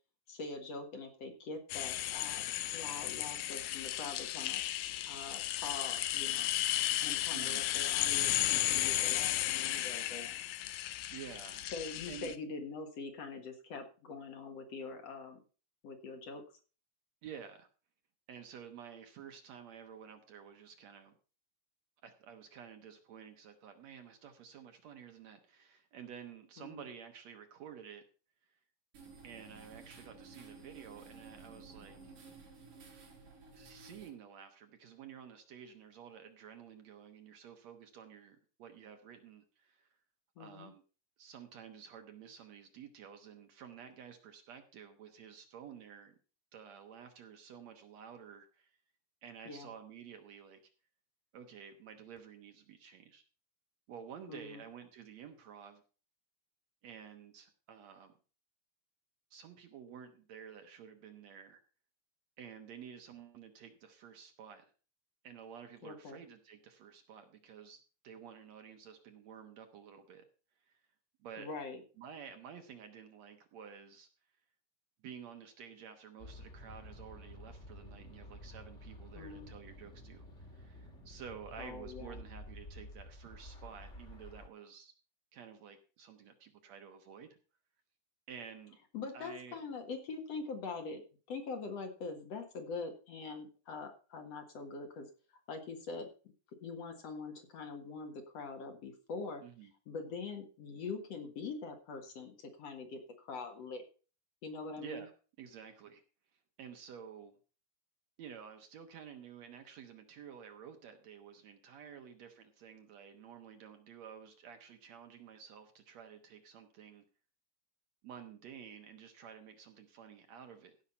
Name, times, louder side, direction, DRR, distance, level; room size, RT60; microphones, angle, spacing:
voice 1, 0.3-4.6 5.1-6.5 7.0-10.4 11.7-15.4 15.8-16.4 26.6-26.8 40.4-40.7 49.5-49.7 54.3-54.6 65.8-66.2 71.4-71.8 79.2-79.5 81.6-82.2 88.9-91.0 91.3-95.1 95.5-96.1 96.6-99.4 99.9-103.8 104.4-105.0, left 4 dB, 55° left, 4 dB, 2.5 m, -44 dB
sound 1, 1.7-12.3, left 14 dB, 85° left, 2.3 m, -34 dB
voice 2, 7.3-7.7 11.1-11.7 12.1-12.3 17.2-17.7 18.3-21.2 22.0-28.0 28.5-28.6 29.2-32.2 33.5-40.0 40.4-40.8 41.2-46.2 46.5-48.7 49.2-50.6 51.3-53.2 53.9-55.8 56.8-58.1 59.3-61.6 62.4-64.7 65.2-70.2 70.7-70.8 71.2-71.5 72.0-74.1 75.0-80.2 80.5-84.9 85.3-87.4 88.3-88.8 89.1-89.6 99.4-99.7 104.8-105.1 105.4-106.0 106.6-107.4 108.2-117.0 118.0-120.8, right 7 dB, 65° right, 6 dB, 2.1 m, -51 dB
sound 2, 28.9-34.1, right 4 dB, 85° right, 5.0 m, -54 dB
sound 3, 76.2-84.5, left 1 dB, 25° left, 1.8 m, -51 dB
16.0 x 5.8 x 5.6 m, 0.36 s
omnidirectional pair, 3.7 m